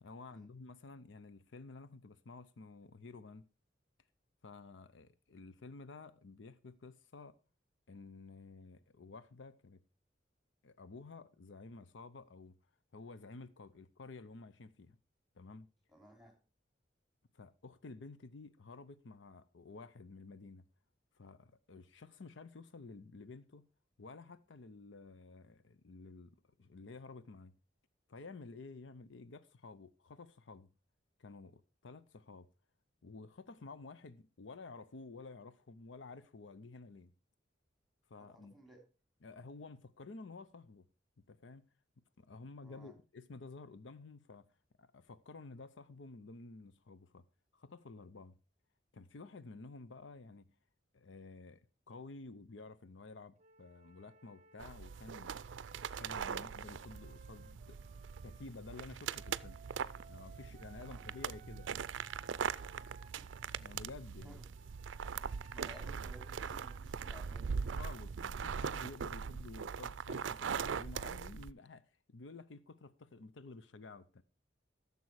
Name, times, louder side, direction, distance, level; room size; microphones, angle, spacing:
voice 1, 0.0-3.5 4.4-7.3 7.9-9.8 10.6-12.5 12.9-15.0 15.4-15.7 17.3-20.7 21.2-23.7 24.0-27.5 28.1-30.7 31.2-32.5 33.0-37.1 38.1-38.5 39.2-40.9 41.3-41.6 42.2-44.5 44.8-47.2 47.5-48.3 48.9-50.5 50.9-55.4 55.9-57.9 58.2-59.6 60.1-61.7 63.6-64.4 67.7-74.2, left 3 dB, 80° left, 0.7 m, -52 dB
voice 2, 15.9-16.4 38.2-38.8 42.6-43.0 60.8-61.2 63.0-63.2 64.2-64.5 65.2-67.7, equal, ahead, 3.2 m, -58 dB
Wind instrument woodwind instrument, 53.4-58.5 59.1-63.8 64.6-66.8, right 5 dB, 40° right, 0.7 m, -61 dB
sound 1, 54.6-71.5, right 6 dB, 85° right, 0.4 m, -41 dB
13.5 x 6.9 x 4.7 m
head